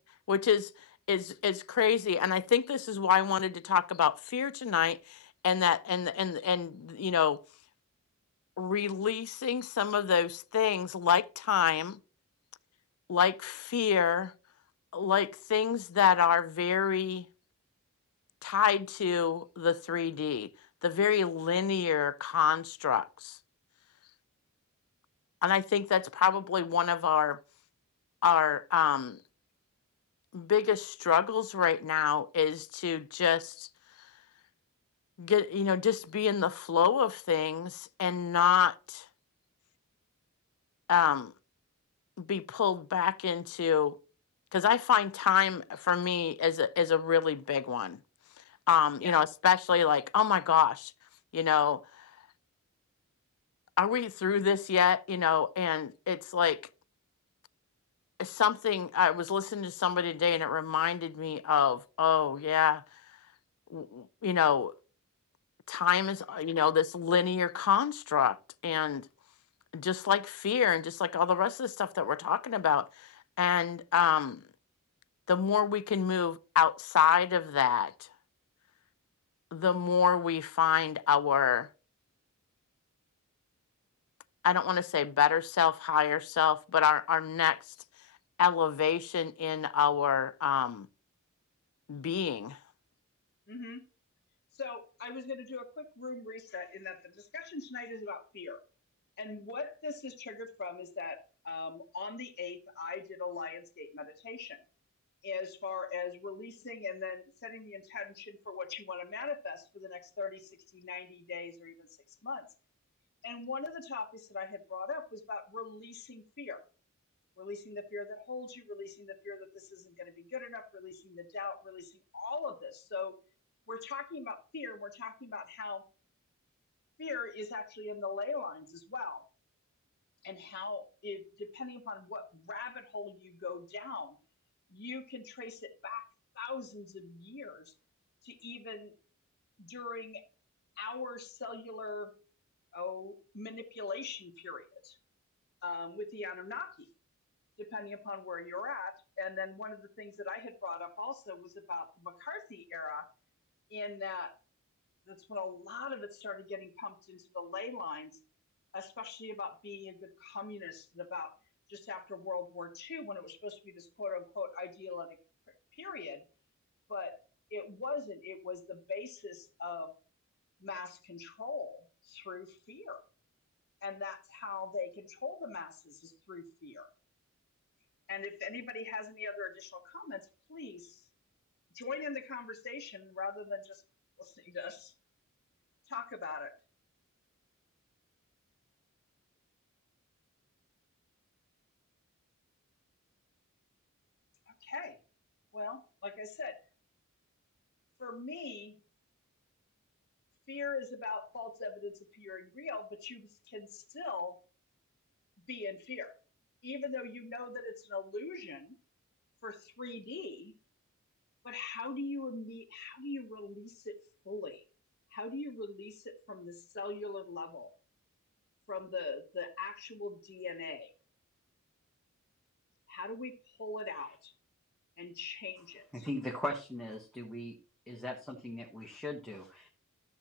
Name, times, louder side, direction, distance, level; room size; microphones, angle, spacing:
voice 1, 0.3-0.7 1.1-5.2 5.4-7.4 8.6-12.0 13.1-14.3 14.9-17.2 18.4-20.5 20.8-23.3 25.4-27.4 28.2-29.2 30.3-33.7 35.2-39.0 40.9-41.3 42.2-44.0 44.5-48.0 48.7-50.9 51.3-51.8 53.8-56.6 58.2-62.8 63.7-64.7 65.7-68.4 68.6-69.0 69.7-72.9 73.4-74.4 75.3-77.9 79.5-81.7 84.4-87.6 88.4-90.9 91.9-92.6, left 8 dB, 85° left, 0.4 m, -27 dB
voice 2, 93.5-93.9 94.6-98.6 99.2-104.6 105.2-111.9 112.2-112.5 113.2-116.6 117.4-123.2 123.7-125.8 127.0-129.2 130.2-134.2 134.7-136.1 136.3-137.7 138.2-138.9 139.6-140.2 140.8-142.1 142.7-145.0 145.6-146.9 147.6-153.1 153.7-154.3 155.1-158.2 158.7-161.3 161.7-165.2 165.7-166.2 166.9-167.2 167.5-169.9 170.6-173.0 173.8-176.9 178.1-181.0 181.7-183.8 184.2-184.9 185.9-186.5 194.5-195.0 195.5-196.6 198.0-198.8 200.5-204.4 205.4-206.1 206.6-208.8 209.4-210.5 211.4-214.0 214.2-214.6 215.1-217.7 218.7-220.9 222.9-224.3 225.0-226.1, left 4 dB, 50° left, 1.0 m, -41 dB
voice 3, 225.9-227.5 227.9-229.7, left 1 dB, ahead, 1.2 m, -39 dB
13.0 x 7.4 x 2.9 m
head